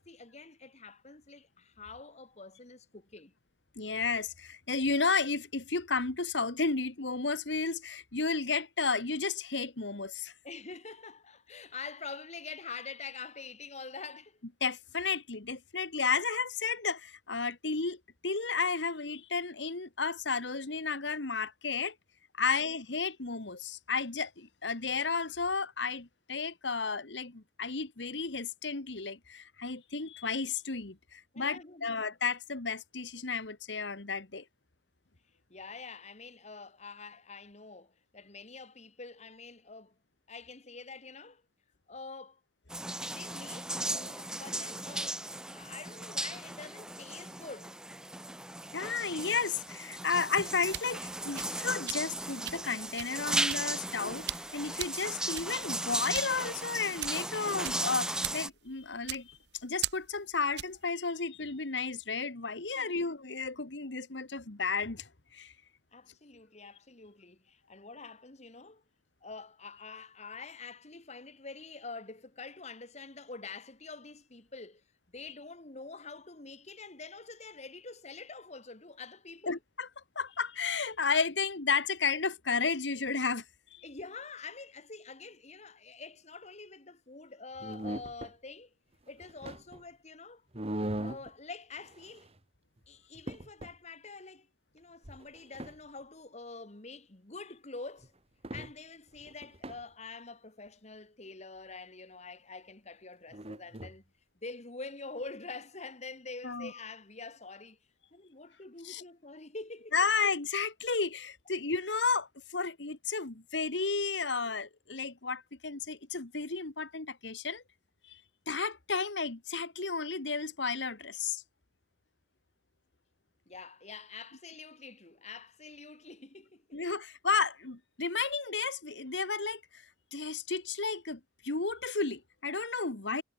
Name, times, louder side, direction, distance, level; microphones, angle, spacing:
voice 1, 0.0-3.3 10.4-14.4 22.4-22.8 31.3-32.1 35.5-40.0 40.3-41.4 41.9-42.4 43.0-45.2 45.5-47.8 57.3-57.8 62.8-63.0 65.9-68.8 69.2-74.8 75.1-79.6 83.8-88.7 89.1-90.4 91.0-92.3 92.9-94.5 94.7-98.1 98.5-104.1 104.4-107.8 108.1-110.0 123.5-126.8, left 4 dB, 40° left, 1.8 m, -46 dB
voice 2, 3.8-10.3 14.6-22.0 22.4-34.5 48.7-65.5 79.5-79.9 80.2-83.4 83.7-83.8 106.4-106.7 108.8-109.0 109.9-117.6 118.1-118.2 118.5-121.4 126.7-129.8 130.1-133.2, left 4 dB, 85° left, 1.8 m, -33 dB
sound 1, 42.7-58.5, right 1 dB, 5° right, 0.4 m, -36 dB
sound 2, 50.6-60.9, right 12 dB, 65° right, 1.3 m, -41 dB
sound 3, 87.6-88.3 89.1-89.8 90.5-91.3 91.8-92.4 92.8-92.9 93.1-93.8 95.0-95.8 98.0-98.1 98.4-98.7 99.1-99.8 103.3-104.0, right 1 dB, 35° right, 2.2 m, -39 dB
head